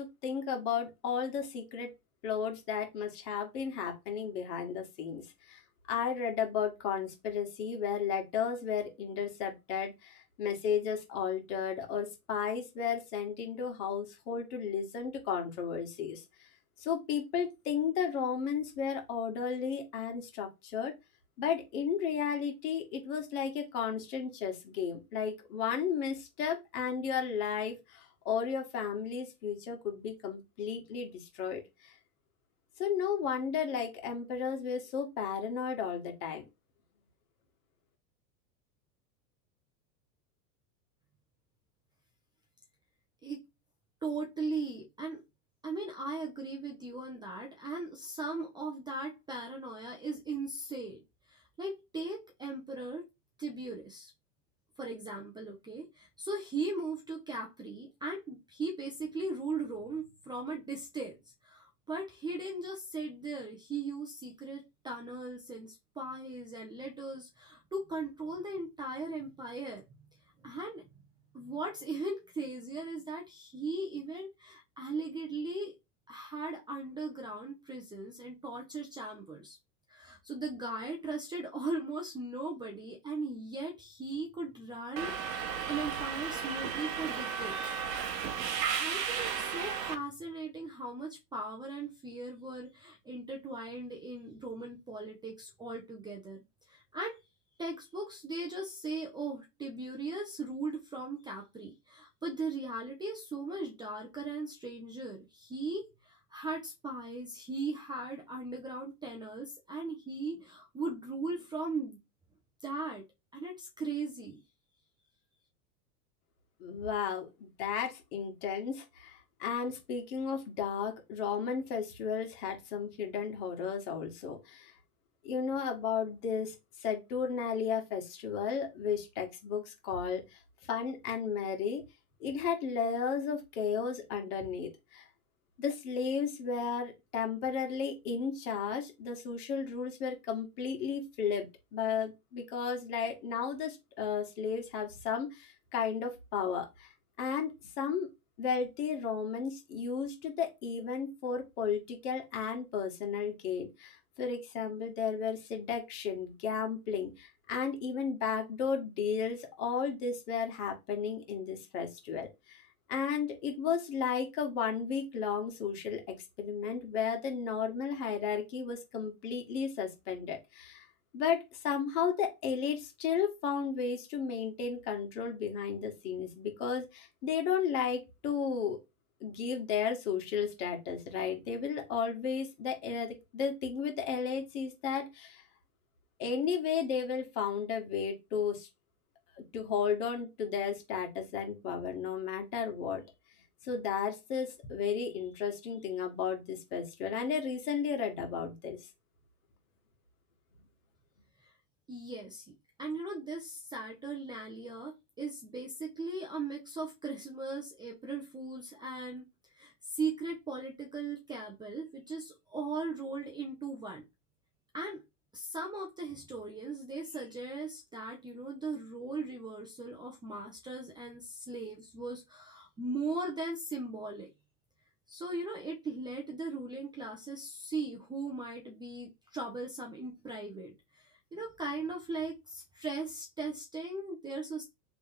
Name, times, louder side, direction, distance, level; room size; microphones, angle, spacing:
voice 1, 0.0-1.9 2.2-5.6 5.9-16.5 16.8-20.9 21.4-31.9 32.8-36.5 116.6-124.7 125.2-130.4 130.7-131.8 132.2-135.1 135.6-146.9 147.2-148.1 148.4-170.9 171.1-178.8 179.2-185.4 186.2-188.7 189.5-193.0 193.6-198.8, left 7 dB, 65° left, 1.6 m, -34 dB
voice 2, 44.0-45.2 45.6-53.0 53.4-54.1 54.8-61.2 61.4-69.8 70.4-70.9 71.3-75.7 76.1-79.6 79.9-87.7 88.8-96.4 96.7-97.2 97.6-112.0 112.6-113.0 113.3-114.4 201.9-202.5 202.8-209.3 209.5-214.1 214.7-215.0 215.3-224.3 225.1-234.6, right 3 dB, 10° right, 0.4 m, -39 dB
Subway metro underground, 85.0-89.9, right 7 dB, 80° right, 0.9 m, -34 dB
3.3 x 2.9 x 3.5 m
hypercardioid pair, 115°, 48 cm